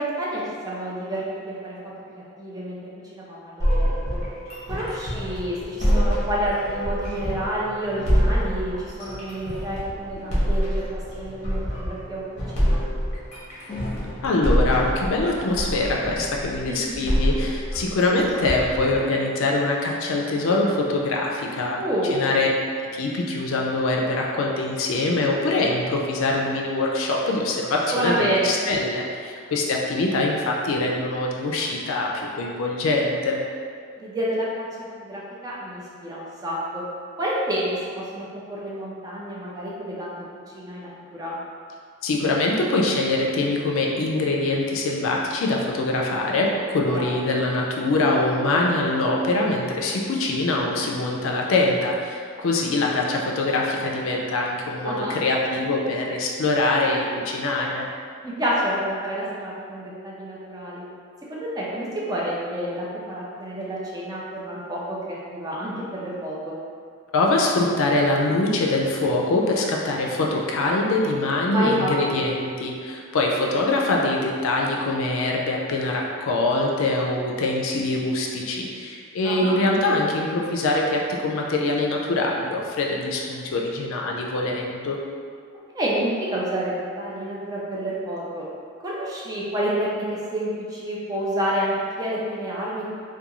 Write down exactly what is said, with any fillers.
Spagna ci siamo divertiti a fare foto creative mentre cucinavamo all'aperto. Conosci se ci sono quali altri modi generali, originali, ci sono dei tecniche, campeggi o passioni che non proprio cucina? Allora, che bella atmosfera questa che mi descrivi. Sicuramente puoi organizzare una caccia al tesoro fotografica, Uh, cucinare tipici usando erbe raccolte insieme, oppure improvvisare un mini workshop di osservazione delle guarda, stelle. Queste attività infatti rendono ogni uscita più coinvolgente. l'idea della caccia fotografica mi ispira un sacco. Quali temi si possono proporre in montagna, magari collegando cucina e natura? Sicuramente puoi scegliere temi come ingredienti selvatici da fotografare, colori della natura o mani all'opera mentre si cucina o si monta la tenda. Così la caccia fotografica diventa anche un modo Ah. creativo per esplorare e cucinare. Mi piace raccontare la serata con dettagli naturali. Secondo te come si può rendere la preparazione della cena attorno al fuoco creativa anche per le foto? Prova a sfruttare la luce del fuoco per scattare foto calde di mani Mai e fatto. ingredienti. Poi fotografa dei dettagli come erbe appena raccolte o utensili rustici. E in Ah-ah. realtà anche improvvisare piatti con materiali naturali offre degli spunti originali, volendo. Ok, mi intriga usare dettagli in natura per le foto. Conosci quali tecniche semplici può usare anche chi ha le prime armi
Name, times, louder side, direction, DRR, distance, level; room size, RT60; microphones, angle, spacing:
voice 1, 0.0-2.8 3.1-4.2 4.7-10.8 11.1-12.2 12.5-12.8 16.7-17.0 21.8-22.3 27.9-28.5 34.0-36.8 37.2-40.2 40.5-41.4 46.9-47.1 54.8-55.2 58.2-60.8 61.4-66.6 71.5-72.2 79.2-79.5 85.7-88.5 88.8-92.9, right 1 dB, 20° right, -6 dB, 0.4 m, -29 dB
sound 1, 3.6-19.0, equal, 35° left, 0.7 m, -26 dB
voice 2, 14.2-21.8 22.1-22.5 22.9-33.4 42.0-57.9 67.1-85.0, left 2 dB, 75° left, -1 dB, 0.4 m, -23 dB
2.4 x 2.2 x 2.9 m, 2.2 s
head